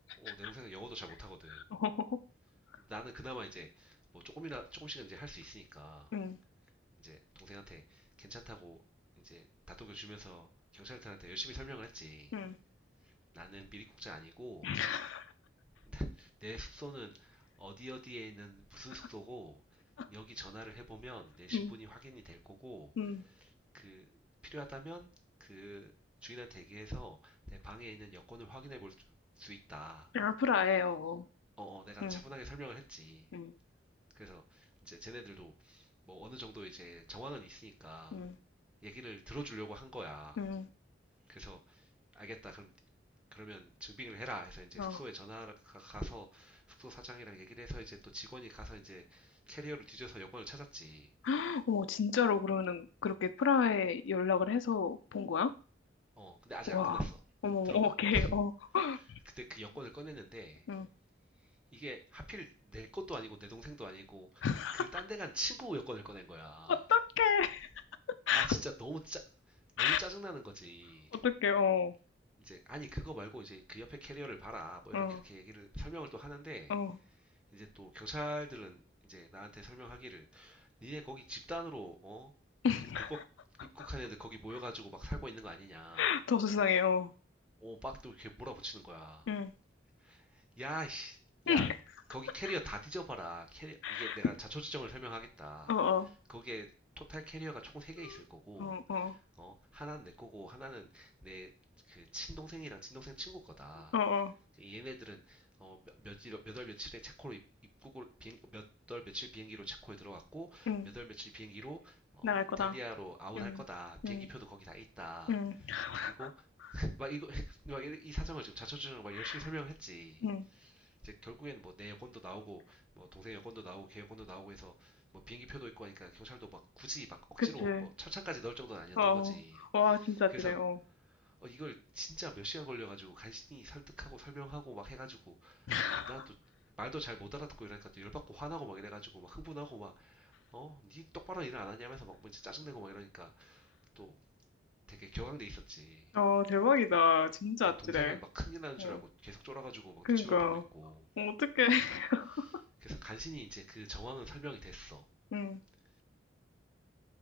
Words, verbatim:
어, 내 동생은 영어도 잘 못하거든. 나는 그나마 이제 뭐 조금이나 조금씩은 이제 할 수 있으니까 응. 이제 동생한테 괜찮다고 이제 다독여 주면서 경찰들한테 열심히 설명을 했지. 응. 나는 미리국자 아니고 내 숙소는 어디 어디에 있는 무슨 숙소고 여기 전화를 해보면 내 응. 신분이 확인이 될 거고 응. 그 필요하다면 그 주인한테 얘기해서 내 방에 있는 여권을 확인해 볼 수 있다. 아, 프라예요. 어, 어, 내가 응. 차분하게 설명을 했지. 응. 그래서 이제 쟤네들도 뭐 어느 정도 이제 정황은 있으니까 응. 얘기를 들어주려고 한 거야. 응. 그래서 알겠다. 그럼 그러면 증빙을 해라 해서 이제 어. 숙소에 전화가 가서 숙소 사장이랑 얘기를 해서 이제 또 직원이 가서 이제 캐리어를 뒤져서 여권을 찾았지. 어, 진짜로 그러면 그렇게 프라하에 연락을 해서 본 거야? 어, 근데 아직 안 와. 끝났어. 어머, 어, 들어봐. 오케이. 어. 그때 그 여권을 꺼냈는데 응. 이게 하필 내 것도 아니고 내 동생도 아니고 그 딴 데 간 친구 여권을 꺼낸 거야. 어떡해. 아 진짜 너무 짜 너무 짜증나는 거지. 어떡해. 어. 이제 아니 그거 말고 이제 그 옆에 캐리어를 봐라 뭐 이렇게 어. 이렇게 얘기를 설명을 또 하는데 어. 이제 또 경찰들은 이제 나한테 설명하기를 니네 거기 집단으로 어 불법 입국한 애들 거기 모여가지고 막 살고 있는 거 아니냐. 더 세상에요. 어, 막 또 이렇게 몰아붙이는 거야. 응. 야, 씨, 야, 거기 캐리어 다 뒤져봐라. 캐리, 이게 내가 자초지종을 설명하겠다. 어, 어. 거기에 토탈 캐리어가 총 세 개 있을 거고, 어, 어. 어, 하나는 내 거고, 하나는 내 그 친동생이랑 친동생 친구 거다. 어, 어. 얘네들은 어, 몇, 몇, 몇 월 며칠에 체코로 입, 입국을 비행, 몇 월 며칠 비행기로 체코에 들어갔고, 응. 몇 월 며칠 비행기로 어, 나갈 거다. 이탈리아로 아웃할 응. 거다. 응. 비행기표도 거기 다 있다. 응. 그리고 막 이거 막 이 사정을 지금 자초지종을 막 열심히 설명했지. 응. 이제 결국엔 뭐 내 여권도 나오고 뭐 동생 여권도 나오고 걔 여권도 나오고 해서 뭐 비행기 표도 있고 하니까 경찰도 막 굳이 막 억지로 그치. 뭐 철창까지 넣을 정도는 아니었던 어. 거지. 와, 진짜 그래서 그래요. 어, 이걸 진짜 몇 시간 걸려가지고 간신히 설득하고 설명하고 막 해가지고 난 또 말도 잘 못 알아듣고 이러니까 또 열받고 화나고 막 이래가지고 막 흥분하고 막 어? 니 똑바로 일을 안 하냐면서 막 진짜 짜증내고 막 이러니까 또 되게 격앙돼 있었지. 어, 대박이다. 진짜 어, 동생은 아찔해. 막 큰일 나는 줄 어. 알고 계속 쫄아가지고 막 치료를 그니까. 보냈고. 어, 어떡해. 그래서 간신히 이제 그 정황은 설명이 됐어. 응.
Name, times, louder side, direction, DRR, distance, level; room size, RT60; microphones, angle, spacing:
voice 1, 0.2-1.6 2.8-6.1 7.0-8.8 9.2-12.4 13.0-14.7 15.0-15.1 15.8-19.8 20.1-22.9 23.2-23.5 23.7-24.2 24.5-25.1 25.4-25.9 26.2-28.9 29.4-30.1 31.6-33.3 34.1-38.2 38.8-40.4 41.3-42.7 43.3-51.1 56.2-57.2 57.6-58.3 58.9-59.0 59.3-60.7 61.7-64.5 64.7-66.8 68.3-69.2 69.5-71.2 72.4-76.7 77.5-78.8 79.1-82.3 83.0-83.1 83.7-86.1 87.6-89.3 90.0-91.2 91.4-91.7 92.1-95.8 96.0-96.7 97.0-101.5 101.9-104.0 104.6-107.4 107.8-115.4 116.0-116.5 116.7-120.2 120.5-129.6 129.9-130.6 131.0-135.7 136.0-136.3 136.8-144.2 144.9-146.2 147.6-151.1 152.3-152.4 152.8-155.0, equal, 5° right, 5 dB, 0.5 m, -45 dB
voice 2, 1.6-2.2 6.1-6.4 12.3-12.6 14.6-15.2 20.0-20.1 21.5-21.7 23.0-23.2 30.1-31.3 32.0-32.2 33.3-33.5 38.1-38.4 40.4-40.7 44.8-45.0 51.2-55.5 56.7-57.0 57.4-58.5 58.7-59.0 60.7-60.9 64.4-64.8 66.7-67.7 68.3-68.5 69.8-70.0 71.1-72.0 74.9-75.2 76.7-77.0 82.6-83.1 86.0-87.1 89.3-89.5 91.5-91.7 93.8-94.2 95.7-96.1 98.0-98.2 98.6-99.1 103.9-104.3 110.7-110.9 112.2-112.8 113.4-113.6 114.0-114.3 115.3-116.3 119.2-119.4 120.2-120.5 127.4-127.9 129.0-129.4 129.7-130.8 135.7-136.1 146.1-148.2 148.8-149.0 150.1-150.6 151.2-152.5 155.3-155.6, left 6 dB, 90° left, 10 dB, 0.4 m, -31 dB
3.6 x 3.0 x 4.8 m, 0.37 s
head